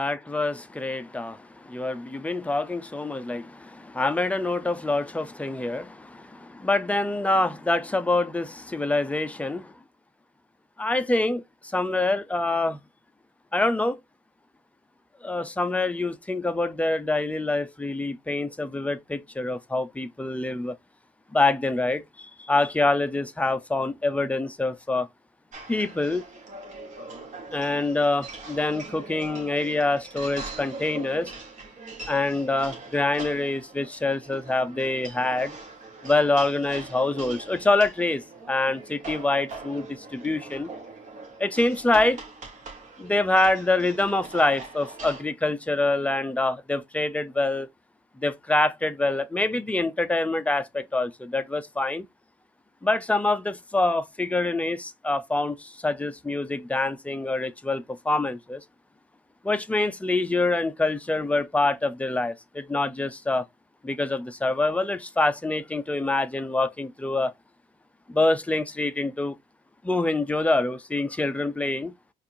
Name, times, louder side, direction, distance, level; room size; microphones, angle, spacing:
voice 1, 0.0-9.7 10.8-11.4 11.7-12.8 13.5-14.0 15.2-20.7 21.3-25.1 25.7-26.2 27.5-31.3 32.1-35.5 36.0-40.7 41.4-42.2 43.0-47.7 48.2-52.1 52.8-58.6 59.4-63.4 63.8-67.3 68.1-69.3 69.8-71.9, left 2 dB, 10° left, 0.5 m, -25 dB
sound 1, 25.5-45.2, right 3 dB, 50° right, 1.6 m, -42 dB
4.3 x 2.5 x 2.7 m
cardioid pair, 110°, 17 cm